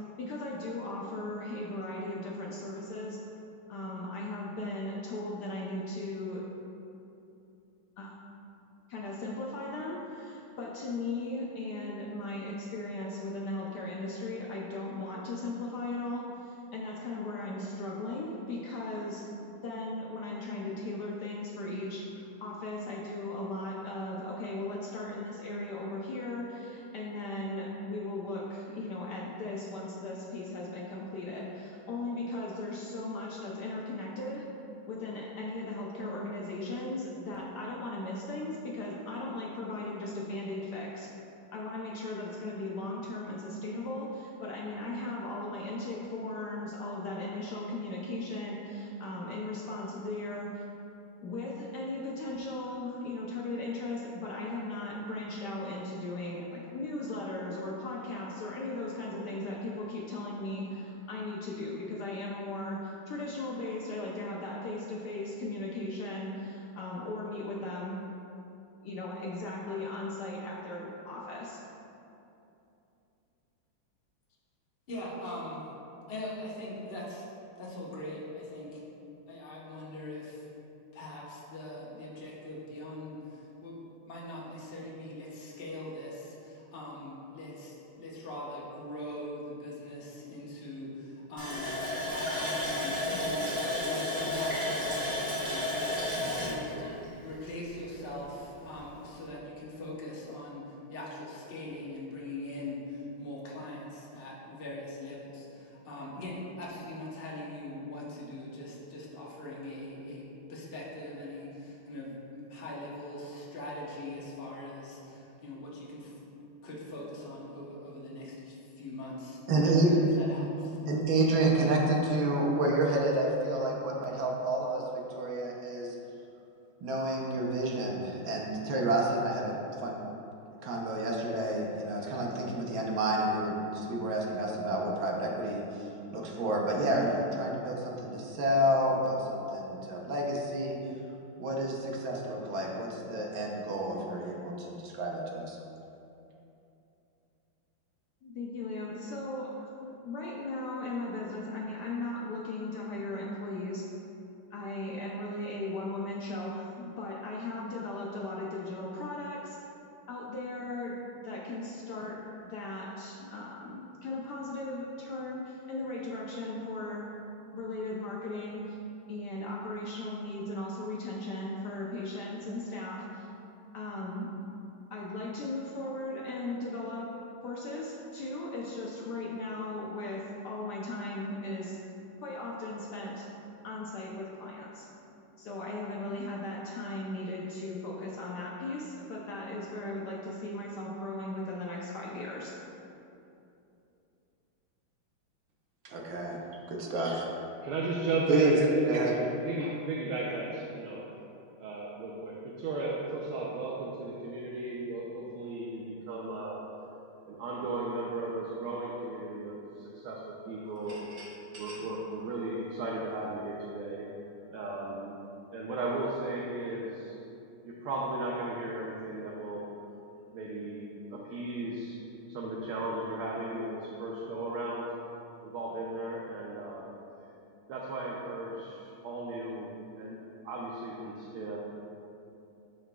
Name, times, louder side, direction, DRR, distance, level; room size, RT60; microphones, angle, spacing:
voice 1, 0.2-3.2 3.7-6.4 8.0-8.1 8.9-34.4 34.9-41.1 41.5-50.6 51.2-68.0 68.8-71.6 148.2-153.8 154.5-159.6 160.1-162.2 162.4-167.1 167.5-168.8 169.1-173.3 173.7-174.3 174.9-177.0 177.4-181.8 182.2-183.2 183.6-184.9 185.4-192.5, left 2 dB, 75° left, -3 dB, 1.0 m, -37 dB
voice 2, 74.9-75.6 76.1-77.3 77.6-78.8 79.3-80.4 80.9-83.8 84.1-112.1 112.5-116.2 116.6-120.8, left 1 dB, 40° left, -5 dB, 0.8 m, -41 dB
Water tap faucet, 91.4-97.9 98.2-98.3 98.7-98.9, left 1 dB, 25° right, 1.2 m, -32 dB
voice 3, 119.5-119.9 120.9-125.9 126.8-130.0 130.5-140.8 141.4-145.6 195.8-196.4 196.7-197.2 198.3-198.6 198.9-199.1, right 1 dB, 70° right, -1 dB, 1.4 m, -29 dB
voice 4, 197.6-201.1 201.6-206.6 207.3-211.1 211.6-214.1 214.5-215.2 215.5-217.2 217.6-219.7 220.3-222.0 222.3-224.9 225.4-226.9 227.7-230.2 230.4-231.6, right 2 dB, 85° right, -4 dB, 1.5 m, -35 dB
sound 1, 210.6-213.4, right 2 dB, 55° right, 1.6 m, -51 dB
11.0 x 4.0 x 2.2 m, 2.8 s
omnidirectional pair, 2.3 m